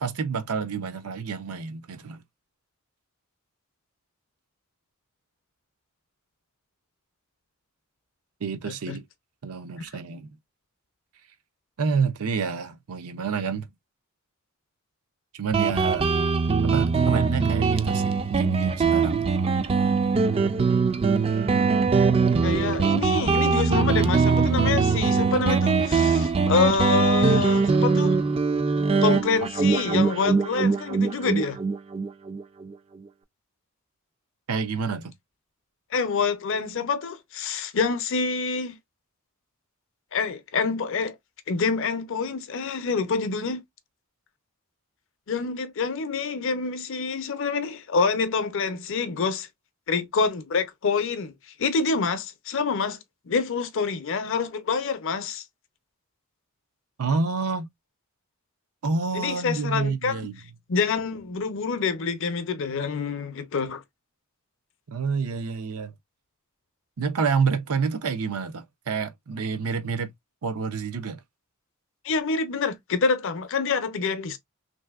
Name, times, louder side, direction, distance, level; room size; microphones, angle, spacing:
voice 1, 0.0-2.2 8.4-9.0 9.4-10.4 11.8-13.7 15.3-16.1 16.6-19.3 34.5-35.1 57.0-57.7 58.8-60.4 64.9-65.9 67.0-70.1 70.4-71.2, right 5 dB, 80° right, 0.6 m, -28 dB
voice 2, 8.7-9.0 22.4-28.1 29.0-31.6 35.9-38.8 40.1-41.1 41.5-43.6 45.3-49.5 49.9-51.3 51.6-53.0 53.3-55.4 59.1-60.2 60.7-63.8 72.0-74.4, left 5 dB, 60° left, 0.6 m, -26 dB
Guitar, 15.5-32.7, right 4 dB, 25° right, 0.3 m, -22 dB
3.3 x 2.6 x 2.3 m
head